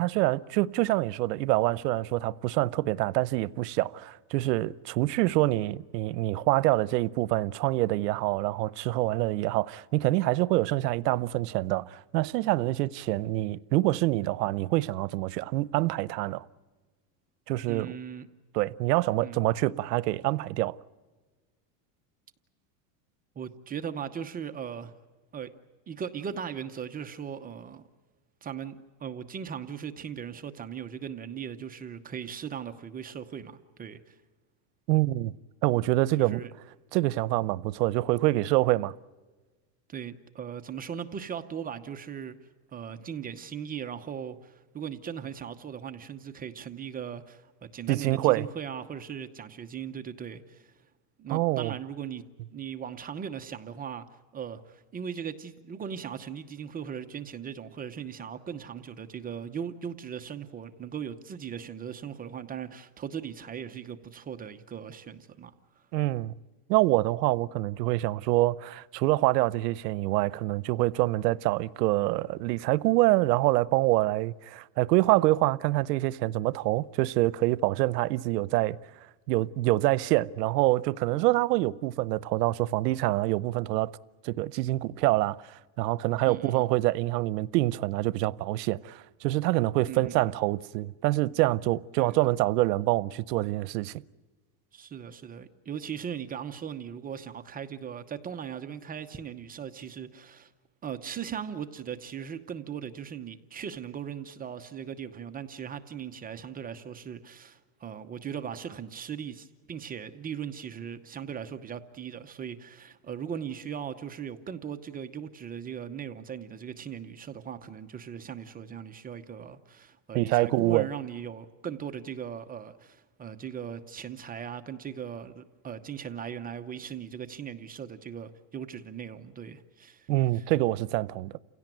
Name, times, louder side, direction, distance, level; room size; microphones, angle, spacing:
voice 1, 0.0-16.4 17.5-17.9 18.5-20.8 34.9-35.3 35.6-36.4 36.9-38.9 47.9-48.5 51.3-51.7 65.9-66.3 66.7-78.8 79.3-83.9 84.2-85.4 85.8-94.0 120.1-120.8 130.1-131.4, right 18 dB, 85° right, 0.8 m, -26 dB
voice 2, 17.7-18.3 19.2-19.5 23.4-24.9 25.3-25.5 25.9-27.8 28.4-34.1 36.2-36.5 39.9-42.4 42.7-50.7 51.2-52.2 52.5-65.5 86.3-86.6 89.9-90.3 92.0-92.2 94.7-100.5 100.8-130.1 130.3-130.5, right 8 dB, 20° right, 0.8 m, -38 dB
29.5 x 17.0 x 9.0 m
supercardioid pair, 155°, 47 cm